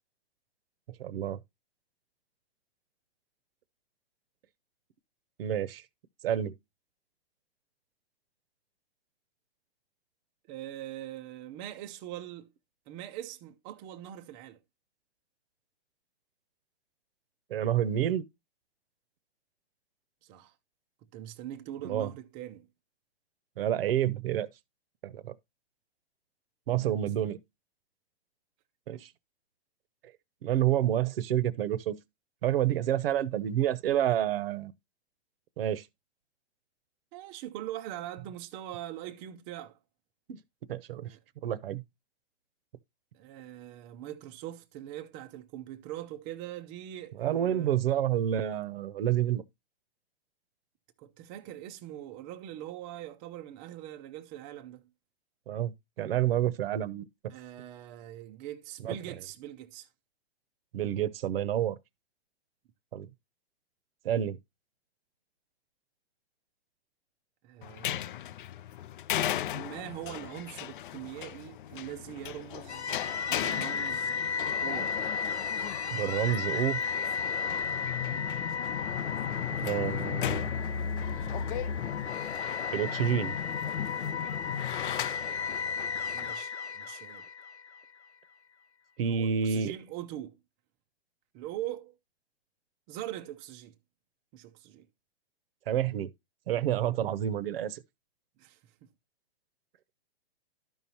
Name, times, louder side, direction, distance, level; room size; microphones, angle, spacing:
voice 1, 1.0-1.4 5.4-5.8 6.2-6.5 17.5-18.2 21.9-22.1 23.6-24.5 25.0-25.3 26.7-27.4 28.9-29.1 30.4-32.0 32.4-34.7 35.6-35.8 40.3-40.4 40.7-41.1 41.4-41.8 47.2-49.4 55.5-57.0 58.8-58.9 60.7-61.8 62.9-63.1 64.0-64.4 75.9-76.8 79.5-80.5 82.7-83.4 89.0-89.7 95.7-96.1 96.5-97.8, right 10 dB, 60° right, 0.8 m, -29 dB
voice 2, 10.5-12.5 12.9-14.6 20.2-20.5 21.1-22.7 26.7-27.1 28.9-29.0 37.1-39.8 41.0-41.2 43.1-47.7 51.0-54.8 57.3-59.9 67.4-68.1 69.5-73.0 73.3-74.2 74.6-75.0 78.1-78.3 81.8-81.9 86.1-87.3 89.1-90.4 91.3-91.9 92.9-93.7 94.3-94.9 98.4-98.6, right 12 dB, 20° right, 0.4 m, -42 dB
sound 1, 67.6-86.3, left 11 dB, 55° left, 0.5 m, -39 dB
sound 2, 72.7-87.8, left 6 dB, 90° left, 0.7 m, -33 dB
12.5 x 5.5 x 2.8 m
hypercardioid pair, 140°, 32 cm